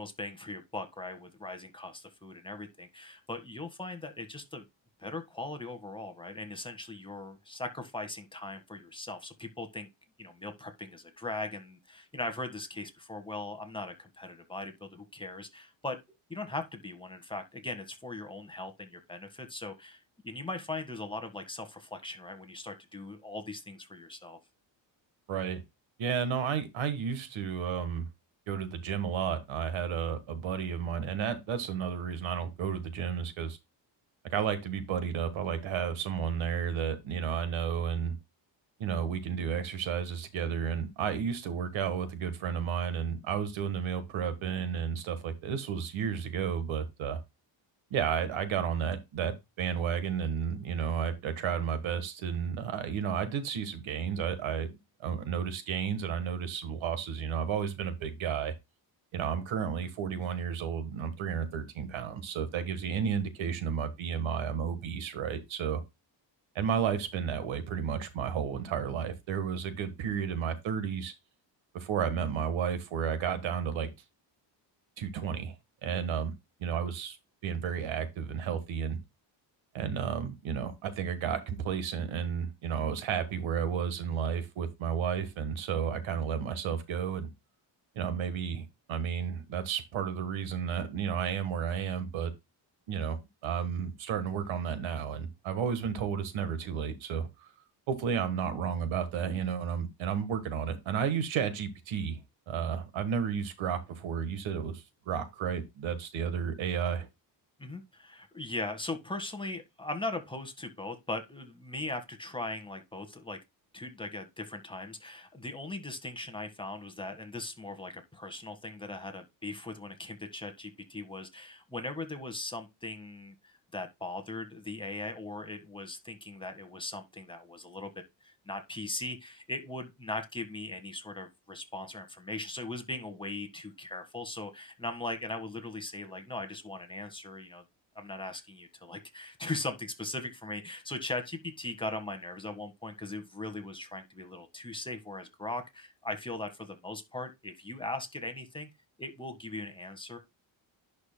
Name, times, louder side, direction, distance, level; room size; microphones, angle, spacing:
voice 1, 0.0-4.6 5.0-9.9 10.2-16.0 16.3-24.4 107.6-113.4 113.7-127.9 128.2-137.6 137.9-148.7 149.0-150.2, left 2 dB, 10° left, 1.6 m, -39 dB
voice 2, 25.3-25.6 26.0-28.1 28.5-33.6 34.3-38.2 38.8-47.2 47.9-54.7 55.0-58.5 59.1-65.8 66.5-71.1 71.7-73.9 75.0-75.5 75.8-76.3 76.6-77.2 77.4-79.0 79.7-87.3 87.9-92.3 92.9-93.2 93.4-97.5 97.9-102.2 102.5-107.1, right 7 dB, 80° right, 1.5 m, -32 dB
11.0 x 5.2 x 2.2 m
cardioid pair, 105°, 47 cm